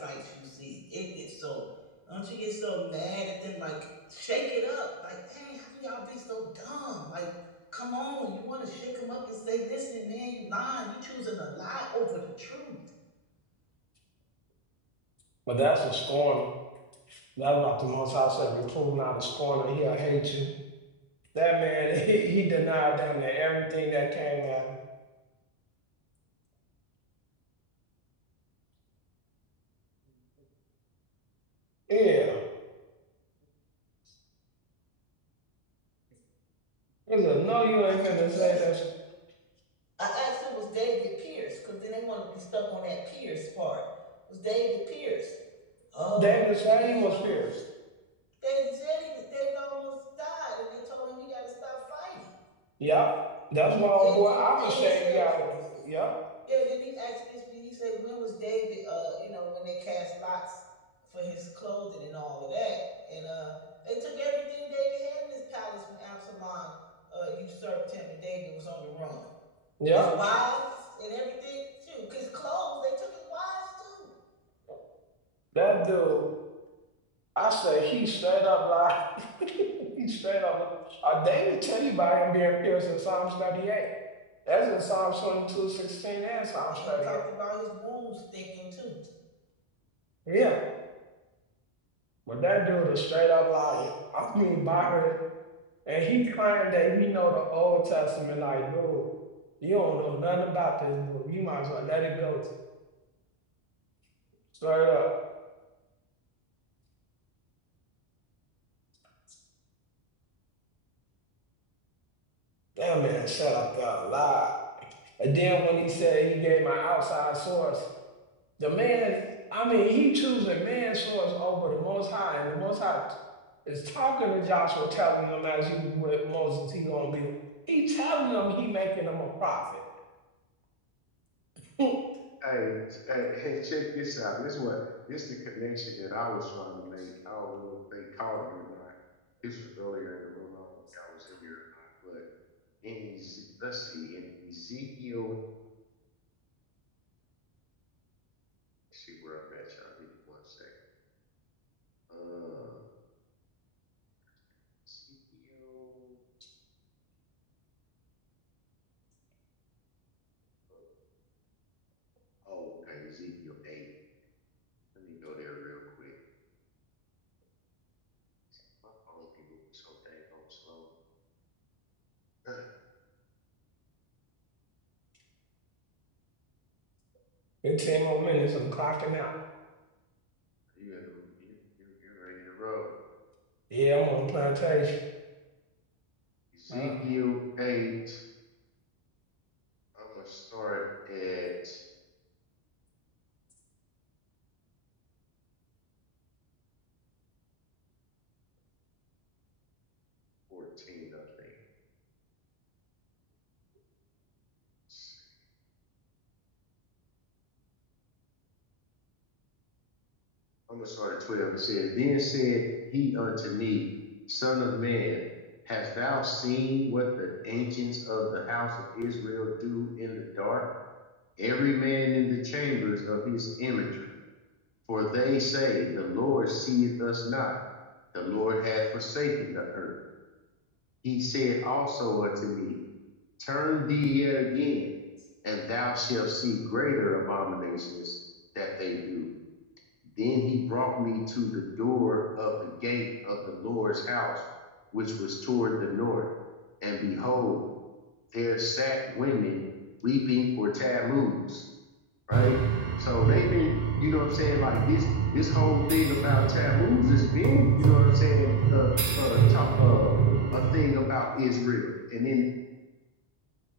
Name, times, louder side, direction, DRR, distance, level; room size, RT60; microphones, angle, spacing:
voice 1, 0.0-1.6 2.1-3.8 4.1-7.3 7.7-12.8 38.3-38.6 40.0-43.8 44.3-45.3 45.9-46.4 46.8-47.3 48.4-52.3 54.0-55.2 56.5-60.4 61.1-62.8 63.1-63.5 63.8-66.7 67.1-69.2 69.9-70.6 71.0-74.1 86.7-88.9, right 2 dB, 25° left, -5 dB, 2.0 m, -34 dB
voice 2, 15.5-16.5 17.1-20.5 21.3-24.7 31.9-32.4 37.1-38.8 46.2-47.6 52.8-53.1 53.5-56.1 69.8-70.1 74.7-74.8 75.5-76.3 77.4-79.5 80.0-83.9 84.5-87.2 90.3-90.6 92.3-95.1 95.9-99.1 99.6-102.4 104.6-105.1 112.8-114.5 115.2-117.9 118.6-123.0 123.7-127.3 127.7-129.8 131.8-131.9 137.0-137.1 177.6-179.3 183.7-185.0 186.7-187.1, right 2 dB, 35° right, -2 dB, 0.7 m, -26 dB
voice 3, 132.4-134.8 135.1-138.9 139.4-142.2 142.8-145.4 148.9-149.9 150.3-150.5 152.1-152.8 154.9-155.0 155.6-155.9 160.7-160.8 162.5-163.8 165.0-166.1 169.1-169.3 169.7-170.8 172.5-172.6 180.8-181.5 181.8-182.9 186.6-188.2 190.0-191.8 200.5-201.2 204.9-205.1 210.7-212.6 212.9-213.8 214.3-215.2 215.7-220.6 221.4-224.1 224.9-227.6 228.1-229.9 231.0-232.8 233.4-234.9 235.4-238.2 238.5-239.3 240.2-244.3 244.9-246.3 246.8-247.6 248.3-249.7 250.0-251.6 252.3-252.6 253.0-253.7 254.0-255.1 255.3-260.2 260.5-262.5, left 3 dB, 60° left, 0 dB, 1.1 m, -30 dB
sound 1, 252.3-260.8, right 8 dB, 55° right, 1.0 m, -24 dB
8.8 x 4.4 x 4.5 m, 1.2 s
omnidirectional pair, 1.1 m